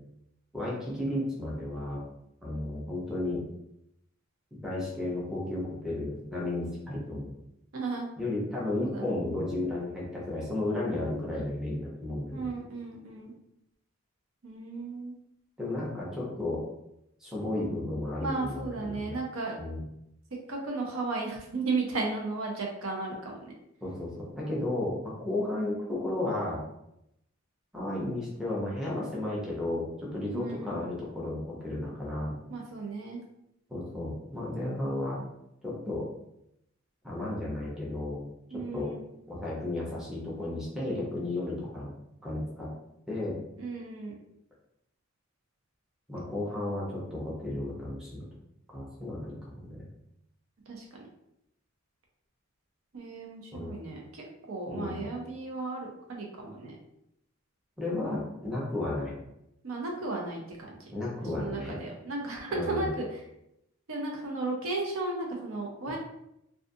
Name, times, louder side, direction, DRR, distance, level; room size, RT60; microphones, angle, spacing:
voice 1, 0.5-2.0 2.4-3.4 4.6-7.3 8.2-12.5 15.6-16.7 17.2-19.2 19.6-19.8 23.8-26.6 27.7-32.4 33.7-35.2 35.6-36.1 37.0-38.2 38.7-38.9 39.3-41.9 42.2-42.7 43.1-43.4 46.1-48.3 48.7-49.8 53.5-53.7 54.7-55.0 57.8-59.1 60.9-61.8 62.5-62.9, left 2 dB, 5° right, -6 dB, 0.7 m, -33 dB
voice 2, 7.7-8.1 8.8-9.0 12.3-13.3 14.4-15.2 18.2-19.6 20.5-23.5 30.3-30.9 32.5-33.2 38.5-39.2 43.6-44.1 50.7-50.8 52.9-56.8 59.6-60.7 61.4-63.2 63.9-66.0, right 3 dB, 75° right, -1 dB, 0.6 m, -34 dB
2.4 x 2.3 x 2.6 m, 0.82 s
head